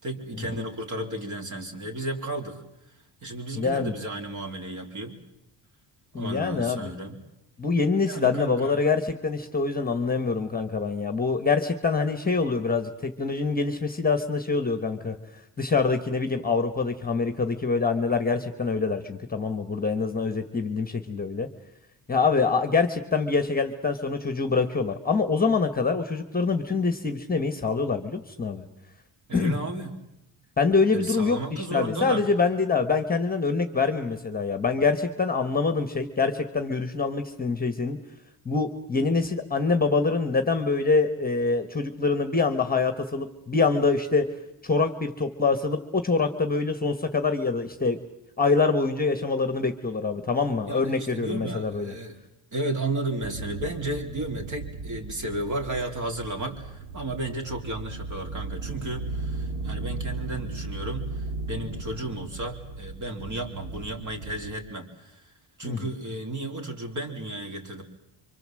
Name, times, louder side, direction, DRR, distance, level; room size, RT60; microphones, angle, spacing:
voice 1, 0.0-2.6 3.2-5.2 6.1-7.2 8.1-8.8 29.3-29.9 30.9-32.2 50.7-52.2 52.5-65.3 65.6-67.8, right 2 dB, 40° right, 4 dB, 3.8 m, -33 dB
voice 2, 3.5-3.9 6.1-6.9 7.6-15.2 15.6-21.5 22.1-28.6 29.3-29.6 30.6-38.0 38.4-44.3 44.6-48.0 48.4-51.9 65.6-65.9, left 4 dB, 20° left, 9 dB, 1.4 m, -25 dB
sound 1, 53.2-64.6, right 3 dB, 85° right, 2.4 m, -36 dB
27.5 x 25.0 x 7.7 m, 0.85 s
cardioid pair, 160°, 47 cm